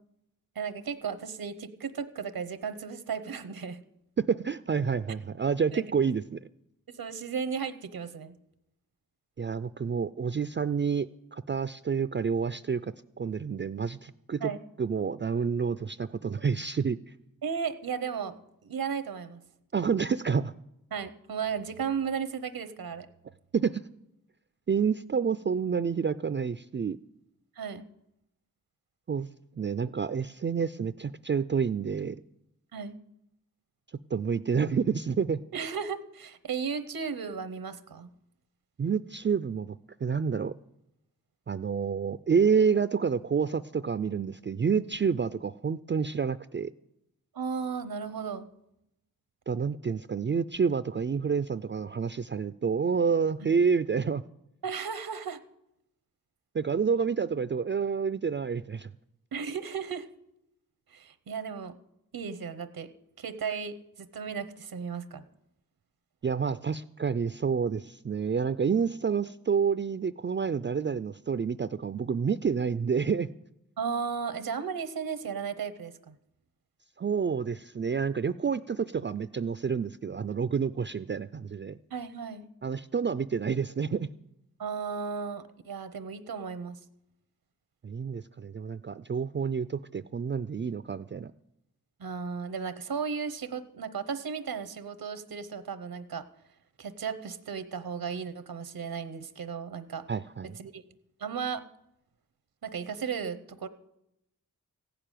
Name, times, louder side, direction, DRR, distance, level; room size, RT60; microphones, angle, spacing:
voice 1, 0.6-3.8 5.7-5.8 6.9-8.3 14.4-14.6 17.4-18.4 18.6-19.4 20.9-23.1 27.5-27.8 32.7-33.0 35.5-38.1 47.3-48.5 54.6-55.4 59.3-60.1 60.9-61.8 62.1-62.9 63.2-65.2 73.8-76.1 81.9-82.5 84.6-86.8 92.0-96.2 96.8-100.0 100.6-100.8 101.2-101.6 102.6-103.7, right 6 dB, 90° right, 12 dB, 0.9 m, -35 dB
voice 2, 4.2-6.4 9.4-11.1 11.3-14.5 14.8-17.1 19.7-20.5 23.5-23.8 24.7-27.0 29.1-29.3 29.6-32.2 34.1-35.4 38.8-39.8 40.0-40.5 41.5-46.7 49.5-54.2 56.5-58.9 66.2-73.3 77.0-81.7 82.6-84.1 87.8-91.3 100.1-100.6, right 6 dB, 35° right, 13 dB, 0.4 m, -28 dB
15.0 x 6.8 x 9.1 m, 0.84 s
wide cardioid pair, 55°, 35 cm